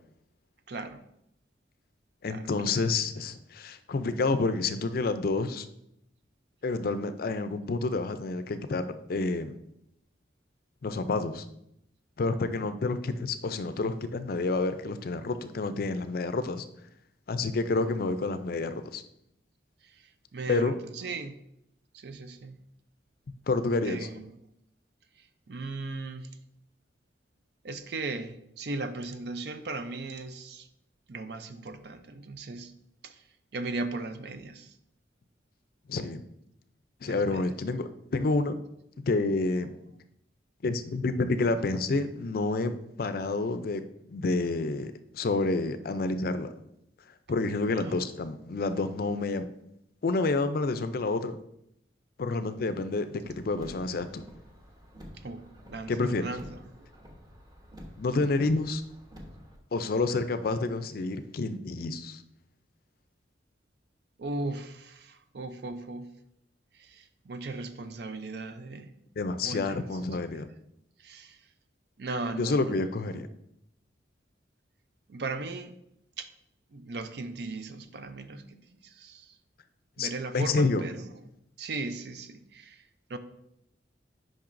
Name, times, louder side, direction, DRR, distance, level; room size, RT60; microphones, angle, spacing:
voice 1, 0.7-1.0 2.2-2.7 19.8-21.4 21.9-22.6 23.8-24.3 25.5-26.3 27.6-30.7 31.1-32.7 33.0-33.2 33.5-34.7 37.1-37.5 47.8-48.0 55.2-56.9 64.2-66.1 66.8-69.0 69.4-70.4 71.0-71.4 72.0-72.8 75.1-75.7 76.2-76.3 76.7-79.4 80.0-81.1 81.6-83.2, right 3 dB, 60° right, 10 dB, 0.5 m, -38 dB
voice 2, 2.2-5.7 6.6-9.5 10.8-11.4 12.2-16.6 17.3-19.0 20.5-20.8 23.5-24.0 35.9-36.2 37.0-38.6 39.0-39.8 40.6-43.8 44.1-46.5 47.3-49.5 50.0-51.4 52.2-54.2 55.9-56.3 58.0-58.8 59.7-62.2 69.2-70.5 72.3-73.3 80.0-80.8, left 3 dB, 55° left, 11 dB, 0.4 m, -29 dB
Car, 53.2-59.6, equal, 20° right, 1.0 m, -50 dB
8.6 x 5.3 x 2.6 m, 0.79 s
head